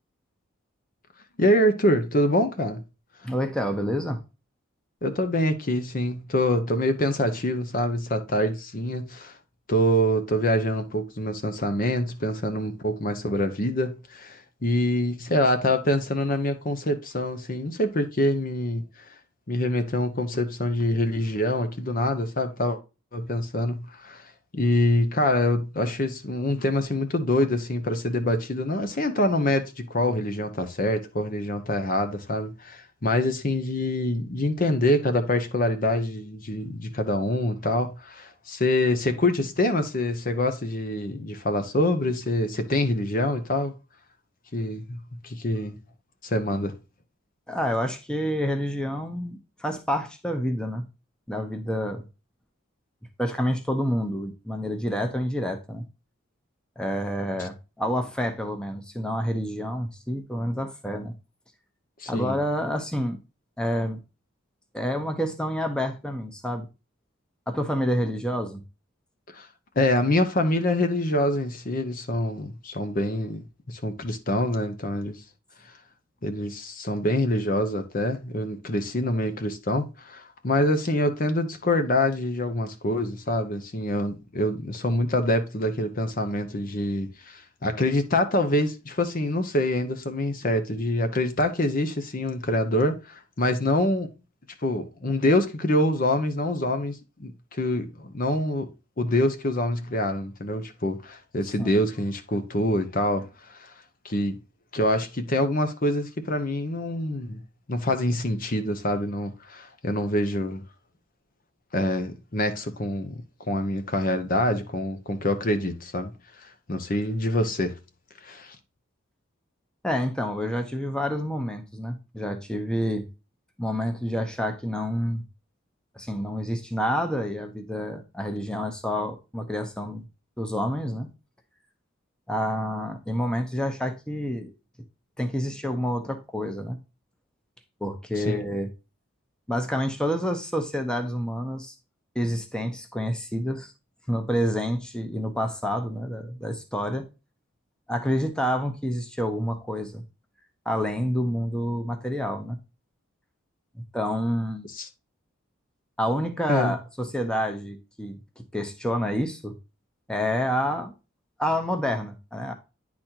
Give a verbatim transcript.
E aí, Arthur, tudo bom, cara? Oi, Theo, beleza? Eu tô bem aqui, sim. Tô, tô meio pensativo, sabe? Essa tardezinha. Tô, tô viajando um pouco dos meus pensamentos, pensando um pouco mais sobre a vida. E, sei lá, tava pensando na minha concepção, assim. Não sei por que me, me remeteu a uma concepção de religião aqui do nada, sabe? Tava pensando. E, cara, eu achei isso um tema, assim, muito doido, assim, para ser debatido. Não, sem entrar no mérito de qual religião tá certa, qual religião tá errada, sabe? Mas, assim, de, de entender cada particularidade de, de cada um e tal. Você você curte esse tema? Você você gosta de, de falar sobre? Você você tem religião e tal? Que que que você manda? Ah, eu acho que religião faz parte da vida, né? Da vida de praticamente todo mundo, de maneira direta ou indireta, né? Ou a fé, pelo menos, se não a religião em si, pelo menos a fé, né? Sim, Agora, assim, é uma questão em aberto para mim, sabe? A tua família é religiosa? é, a minha família é religiosa em si, eles são, são bem, são cristãos, né? Então eles Eles são bem religiosos até. Eu cresci no meio cristão, mas assim, eu tendo a discordar de, de algumas coisas, sabe? Assim, eu, eu sou muito adepto daquele pensamento de acreditar, talvez, tipo assim, não sei, ainda sou meio incerto, de acreditar que existe sim um criador, mas não, tipo, um Deus que criou os homens, não os homens que não o Deus que os homens criaram, entendeu? Tipo, esse Sim. Deus que a gente cultua e tal que, que eu acho que tem algumas coisas que pra mim não, não fazem sentido, sabe? Não, eu não vejo nexo com, com a minha com a realidade, com, com o que eu acredito, sabe? Não sei de você. É, então, eu já tive vários momentos, né? Já tive momentos de achar que não, assim, não existe nada e a vida, a religião é só uma criação dos homens, né? Ah, em momentos de achar que, que tem que existir alguma outra coisa, né? Sim, Porque basicamente todas as sociedades humanas existentes, conhecidas no presente e no passado, né, da, da história, acreditavam que existia alguma coisa além do mundo material, né? Então, a é, única sociedade que, que questiona isso é a, a moderna, né?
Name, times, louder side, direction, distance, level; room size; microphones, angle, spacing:
voice 1, 1.4-2.8 5.0-9.4 9.7-18.8 19.5-22.8 23.1-24.2 24.5-43.7 44.5-45.8 46.2-46.7 62.0-62.4 69.3-69.5 69.8-75.2 76.2-94.1 94.6-98.7 99.0-103.7 104.0-104.4 104.7-107.4 107.7-110.6 111.7-113.2 113.5-116.1 116.4-117.7 118.2-118.6 138.2-138.4 154.7-154.9 156.5-156.7, left 1 dB, 45° left, 0.8 m, -25 dB
voice 2, 3.2-4.2 47.5-50.8 51.3-52.0 53.2-55.8 56.8-61.1 62.1-63.2 63.6-64.0 64.7-66.7 67.5-68.6 101.6-101.7 119.8-123.1 123.6-125.2 125.9-130.1 130.4-131.1 132.3-134.5 135.2-136.8 137.8-138.7 139.5-141.7 142.1-143.7 144.1-147.1 147.9-150.0 150.7-152.6 153.9-154.7 156.0-159.6 160.1-160.9 161.4-162.5, equal, 5° left, 0.8 m, -28 dB
10.0 x 4.1 x 2.8 m
head